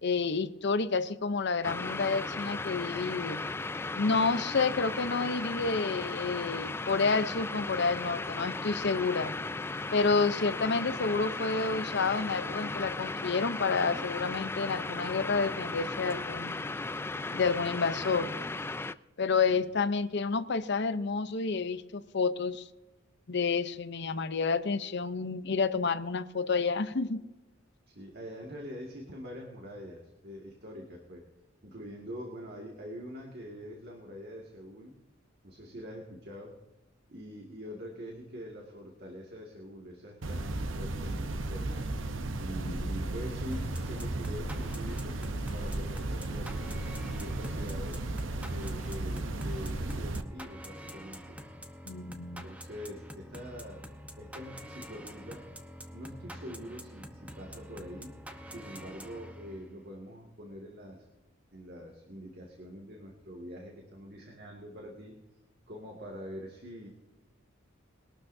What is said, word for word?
eh, histórica, así como la Gran Muralla China que divide. No sé, creo que no divide eh, Corea del Sur con Corea del Norte, no estoy segura. Pero ciertamente seguro fue usado en la época en que la construyeron para seguramente en alguna guerra defenderse de algún invasor. Pero es, también tiene unos paisajes hermosos y he visto fotos de eso y me llamaría la atención ir a tomarme una foto allá. Sí, allá en realidad existen varias murallas eh, históricas, pues, incluyendo, bueno, hay, hay una que es la muralla de Seúl, no sé si la has escuchado, y, y otra que es y que la fortaleza de Seúl, esa está en Corea del Sur. Y, y pues sí, se construyeron incluso para proteger ciudades y otras ciudades de, de, de origen griego, básicamente. Entonces, esta, esta situación, no estoy seguro si, si pasa por ahí, sin embargo, eh, lo podemos poner en las, en las indicaciones de nuestro viaje que estamos diseñando para ti, como para ver si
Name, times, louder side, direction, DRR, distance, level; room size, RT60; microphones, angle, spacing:
voice 1, 0.0-3.4 4.0-9.3 9.9-16.6 17.3-18.4 19.2-22.7 23.3-27.2 42.8-43.0 51.9-52.4, left 4 dB, 60° left, 11 dB, 0.8 m, -29 dB
sound 1, 1.6-18.9, left 3 dB, 10° left, 0.3 m, -36 dB
voice 2, 19.3-19.7 27.9-31.3 31.6-35.0 35.4-36.6 37.1-41.9 42.4-48.0 48.5-51.4 52.4-53.9 54.2-55.5 55.9-58.1 58.5-61.1 61.5-65.1 65.7-66.9, equal, 55° right, -1 dB, 2.0 m, -44 dB
sound 2, 40.2-50.2, right 2 dB, 70° right, 0.9 m, -35 dB
sound 3, 43.5-59.8, equal, 5° right, 1.0 m, -46 dB
21.5 x 12.5 x 2.7 m, 1.0 s
head